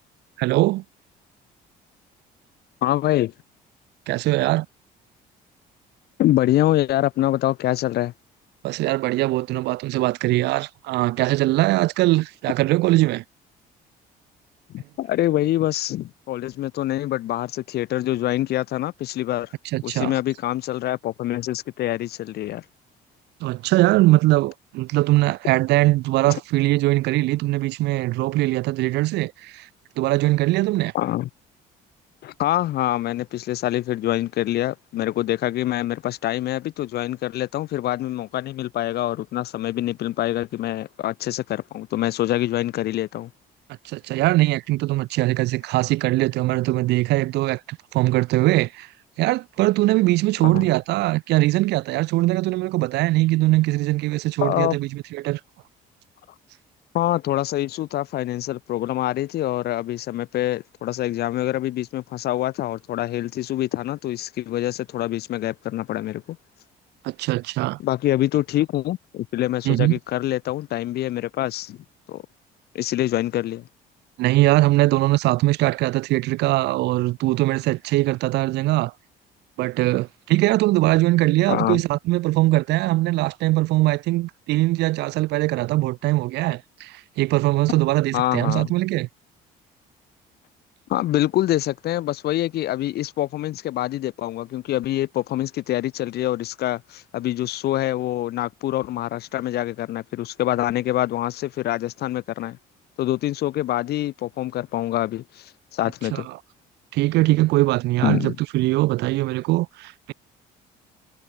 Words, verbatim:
Hello. हाँ भाई। कैसे हो यार? बढ़िया हूँ यार, अपना बताओ क्या चल रहा है। बस यार बढ़िया, बहुत दिनों बाद तुमसे बात करी यार। आ, कैसे चल रहा है आजकल? क्या कर रहे हो कॉलेज में? अरे वही बस, कॉलेज में तो नहीं बट बाहर से थिएटर जो ज्वाइन किया था ना पिछली बार, अच्छा उसी अच्छा। में अभी काम चल रहा है, परफॉर्मेंसेस की तैयारी चल रही है यार। तो अच्छा यार, मतलब मतलब तुमने एट द एंड दोबारा फील्ड ये ज्वाइन करी ली तुमने, बीच में ड्रॉप ले लिया था थिएटर से। दोबारा ज्वाइन कर लिया तुमने? हाँ हाँ हाँ, मैंने पिछले साल ही फिर ज्वाइन कर लिया। मेरे को देखा कि मैं मेरे पास टाइम है अभी तो ज्वाइन कर लेता हूँ, फिर बाद में मौका नहीं मिल पाएगा और उतना समय भी नहीं मिल पाएगा कि मैं अच्छे से कर पाऊँ, तो मैं सोचा कि ज्वाइन कर ही लेता हूँ। अच्छा अच्छा यार, नहीं एक्टिंग तो तुम अच्छी खासी खासी कर लेते हो, मैंने तुम्हें देखा है एक दो एक्ट परफॉर्म करते हुए। यार पर तूने भी बीच में छोड़ हाँ। दिया था। क्या रीजन क्या था यार छोड़ने का? तूने मेरे को बताया नहीं कि तूने किस रीजन की वजह से छोड़ दिया था बीच में थिएटर। हाँ, थोड़ा सा इशू था, फाइनेंशियल प्रॉब्लम आ रही थी और अभी समय पे थोड़ा सा एग्जाम वगैरह भी बीच में फंसा हुआ था और थोड़ा हेल्थ इशू भी था ना, तो इसकी वजह से थोड़ा बीच में गैप करना पड़ा मेरे को। अच्छा अच्छा। बाकी अभी तो ठीक हूँ, इसलिए मैं सोचा हम्म। कि कर लेता हूँ, टाइम भी है मेरे पास, तो इसलिए ज्वाइन कर लिया। नहीं यार, हमने दोनों ने साथ में स्टार्ट करा था थिएटर का, और तू तो मेरे से अच्छा ही करता था हर जगह। बट ठीक है यार, तुम दोबारा ज्वाइन कर लिया, अब कोई हाँ साथ में परफॉर्म करते हैं। हमने last time perform I think तीन या चार साल पहले करा था, बहुत टाइम हो गया है। एक परफॉर्मेंस तो दोबारा दे हाँ सकते हैं हम हाँ साथ मिलके। हाँ, बिल्कुल दे सकते हैं, बस वही है कि अभी इस परफॉर्मेंस के बाद ही दे पाऊंगा क्योंकि अभी ये परफॉर्मेंस की तैयारी चल रही है और इसका अभी जो शो है वो नागपुर और महाराष्ट्र में जाके करना है, फिर उसके बाद आने के बाद वहां से फिर राजस्थान में करना है, तो दो तीन शो के बाद ही परफॉर्म कर पाऊंगा अभी साथ में तो। अच्छा ठीक है ठीक है, कोई बात नहीं यार, जब हम्म। तू फ्री हो बताइए मेरे को।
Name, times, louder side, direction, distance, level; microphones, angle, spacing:
voice 1, 0.4-0.8 4.1-4.6 8.6-13.2 19.7-20.1 23.4-29.7 30.0-30.9 43.8-48.9 49.2-55.4 67.0-67.8 69.6-69.9 74.2-78.9 79.6-89.1 106.1-106.4 106.9-110.1, right 18 dB, 85° right, 6.6 m, -21 dB
voice 2, 2.8-3.3 6.2-8.1 14.7-19.5 19.8-22.6 30.9-31.3 32.2-43.3 50.4-50.6 54.4-54.8 56.9-66.4 67.8-71.8 72.1-72.2 72.7-73.6 81.5-81.8 88.1-88.7 90.9-102.6 103.0-106.3 108.0-108.4, left 14 dB, 70° left, 3.9 m, -25 dB
cardioid pair, 110°, 17 cm